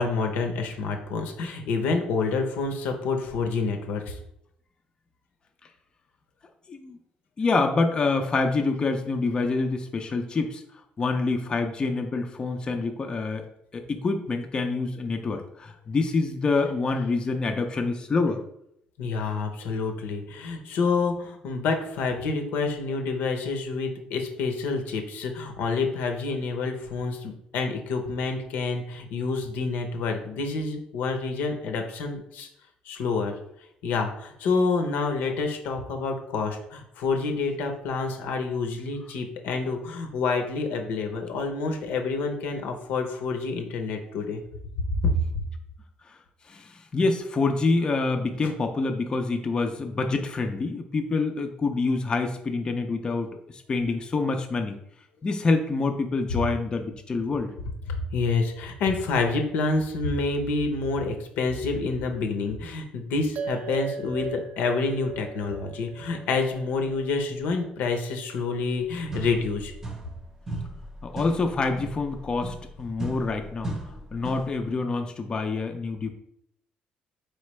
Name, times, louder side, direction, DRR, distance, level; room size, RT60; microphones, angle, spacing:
voice 1, 0.0-4.2 19.0-32.5 32.8-33.3 33.8-44.4 45.0-45.2 48.4-48.5 57.9-69.7, left 4 dB, 90° left, 4 dB, 0.7 m, -28 dB
voice 2, 7.4-10.6 11.0-13.5 13.7-18.4 46.1-46.2 46.5-54.8 55.2-57.5 71.0-73.7 74.1-76.1, left 3 dB, 30° left, 4 dB, 0.4 m, -26 dB
sound 1, 63.3-68.0, right 5 dB, 55° right, 0.4 m, -38 dB
sound 2, 68.7-68.8 69.1-70.2 70.5-74.6, right 1 dB, 15° right, 0.7 m, -37 dB
4.3 x 3.2 x 3.1 m, 0.75 s
cardioid pair, 120°, 3 cm